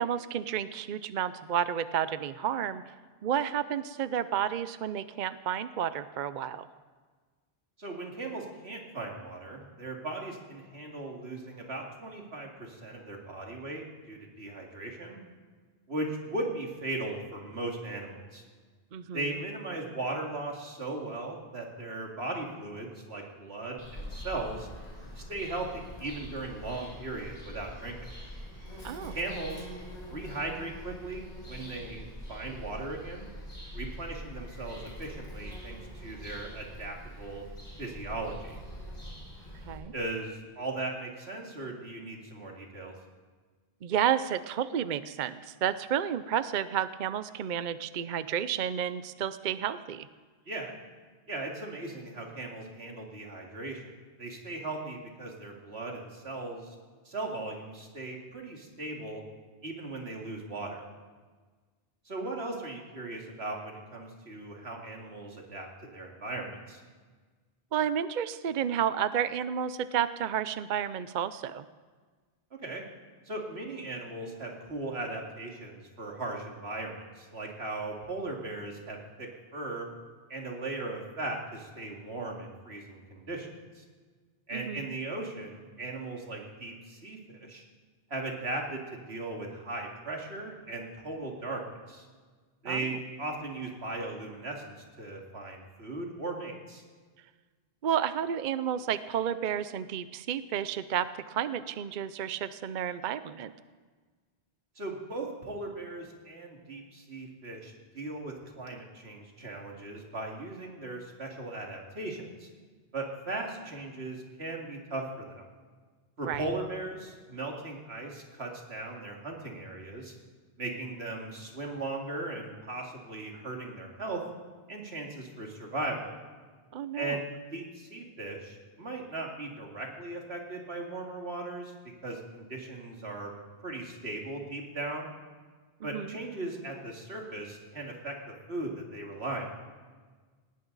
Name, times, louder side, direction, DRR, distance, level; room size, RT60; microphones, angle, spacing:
voice 1, 0.0-3.0 3.2-6.7 18.9-19.4 28.8-29.2 39.7-39.9 43.8-50.1 67.7-71.7 84.5-84.9 92.6-93.0 97.8-103.5 116.2-116.5 126.7-127.2 135.8-136.2, right 9 dB, 55° right, 13 dB, 0.7 m, -31 dB
voice 2, 7.8-15.2 15.9-18.4 19.1-24.7 25.2-28.1 29.1-29.7 30.0-33.3 33.7-37.4 37.8-38.6 39.9-43.0 50.5-50.7 51.3-53.9 54.2-56.8 57.0-59.2 59.6-60.9 62.1-66.8 72.5-72.8 73.3-79.9 80.3-83.8 84.5-87.6 88.1-91.6 91.9-92.1 92.6-96.8 104.8-112.5 112.9-115.5 116.2-120.1 120.6-124.2 124.7-126.2 127.0-127.3 127.5-131.7 132.0-133.3 133.6-135.1 135.8-138.1 138.5-139.5, right 2 dB, 90° right, 0 dB, 2.6 m, -38 dB
Bird vocalization bird call bird song, 23.8-39.8, equal, 45° left, 4.9 m, -44 dB
19.0 x 18.5 x 4.0 m, 1.4 s
omnidirectional pair, 1.0 m